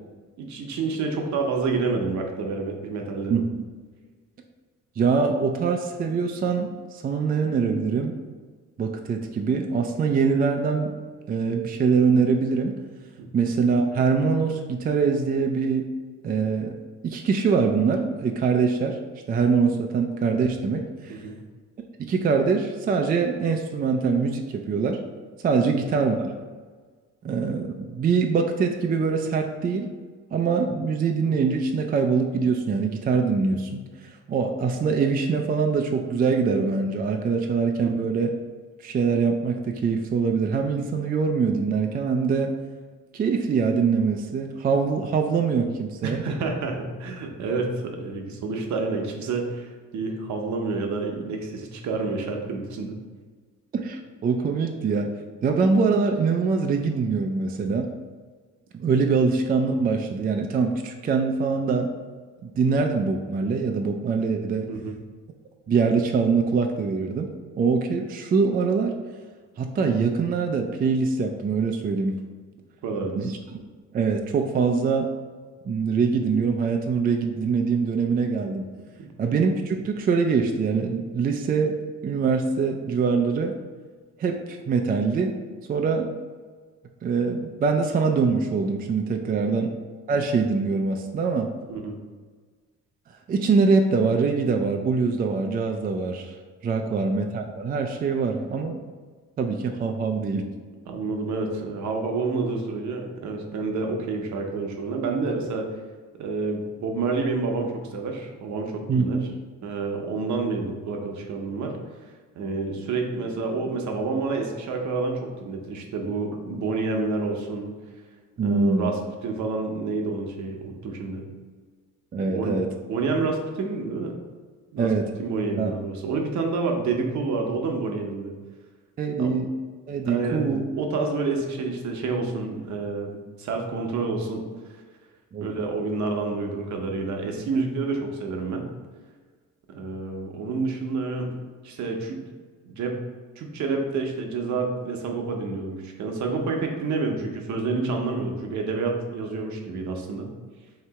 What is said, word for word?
İç, için içine çok daha fazla giremedim rock'ta ve bir Hı. metallerin. Ya o tarz seviyorsan sana ne önerebilirim? Buckethead gibi. Aslında yenilerden e, bir şeyler önerebilirim. Mesela Hermanos Gitarez diye bir e, iki kişi var bunlar. E, kardeşler. İşte Hermanos zaten kardeş demek. Hı hı. İki kardeş sadece enstrümantal müzik yapıyorlar. Sadece gitar var. Ee, Bir Buckethead gibi böyle sert değil ama müziği dinleyince içinde kaybolup gidiyorsun yani gitar dinliyorsun. O aslında ev işine falan da çok güzel gider bence. Arkada çalarken böyle bir şeyler yapmak da keyifli olabilir. Hem insanı yormuyor dinlerken hem de keyifli ya dinlemesi. Havl havlamıyor kimse. Evet, sonuçta aynen kimse bir havlamıyor ya da inek sesi çıkarmıyor şarkının içinde. O komikti ya. Ya ben bu aralar inanılmaz reggae dinliyorum mesela. Öyle bir alışkanlığım başladı. Yani tam küçükken falan da dinlerdim Bob Marley ya da Bob Marley'e de Hı hı. bir yerde çaldığında kulak da verirdim. O okey. Şu aralar hatta yakınlarda playlist yaptım öyle söyleyeyim. Bu kadar diyorsun. Hiç- Evet çok fazla reggae dinliyorum. Hayatımın reggae dinlediğim dönemine geldim. Ya benim küçüklük şöyle geçti yani lise, üniversite civarları hep metaldi. Sonra e, ben de sana dönmüş oldum şimdi tekrardan. Her şeyi dinliyorum aslında ama Hı hı. içinde rap de var, reggae de var, blues da var, caz da var, rock var, metal var, her şey var ama tabii ki hav hav değil. Anladım, evet. Hav hav olmadığı sürece evet, ben de okeyim şarkıların çoğuna. Ben de mesela e, Bob Marley benim babam çok sever. Babam çok Hı hı. dinler. E, ondan benim de kulak alışkanlığım var. E, sürekli mesela o mesela babam bana eski şarkılardan çok dinletir. İşte bu Boney M'ler olsun. E, Hmm. Rasputin falan neydi onun şeyi unuttum şimdi. Evet Bon evet. Boney M Rasputin değil mi? Evet. Rasputin Boney M daha Ha. doğrusu. Onun bir tane daha var. Daddy Cool vardı. O da mı Boney M'di? Eddie, Eddie Aynen. Cool. O tarz böyle eski şey işte şey olsun, e, self kontrol olsun. Böyle oyunlardan duyduğum kadarıyla. Eski müzikleri de çok severim ben. E, onun dışında işte Türk, rap, Türkçe rapte işte Ceza ve Sagopa dinliyordum küçükken. Sagopa'yı pek dinlemiyordum çünkü sözlerini hiç anlamıyordum. Çünkü edebiyat yazıyormuş gibiydi aslında.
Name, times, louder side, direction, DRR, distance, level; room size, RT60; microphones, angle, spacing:
voice 1, 0.4-3.3 13.2-13.3 21.1-21.4 25.7-25.8 37.8-37.9 46.0-53.0 64.7-64.9 72.8-73.3 79.0-79.3 89.4-89.5 91.7-91.9 100.9-105.7 106.1-109.2 109.6-111.7 112.3-117.8 118.4-121.2 122.2-122.5 122.9-124.1 124.7-124.9 125.2-128.3 129.2-129.3 130.0-134.4 135.4-138.7 139.7-141.3 141.6-142.3 142.6-143.0 143.4-150.3, right 3 dB, 70° right, 2 dB, 0.8 m, -28 dB
voice 2, 3.3-3.7 5.0-8.2 8.8-11.0 11.3-12.8 13.3-15.9 16.2-16.7 17.0-19.0 19.3-21.3 22.0-25.0 25.4-26.3 27.2-29.9 30.3-38.3 38.8-42.5 43.1-46.2 53.7-57.9 58.7-61.9 62.4-64.7 65.7-67.3 67.6-69.0 69.6-72.1 73.1-73.6 73.9-75.1 75.6-78.7 79.2-81.8 82.0-83.6 84.2-85.4 85.7-86.1 87.0-89.7 90.1-91.5 93.3-96.4 96.6-98.8 99.4-100.5 108.9-109.3 118.4-118.9 122.1-122.7 124.8-125.1 125.6-125.7 129.0-129.5 129.9-130.6 135.3-135.5, right 5 dB, 30° right, 3 dB, 0.4 m, -23 dB
3.2 x 2.9 x 4.6 m, 1.5 s
cardioid pair, 90°, 30 cm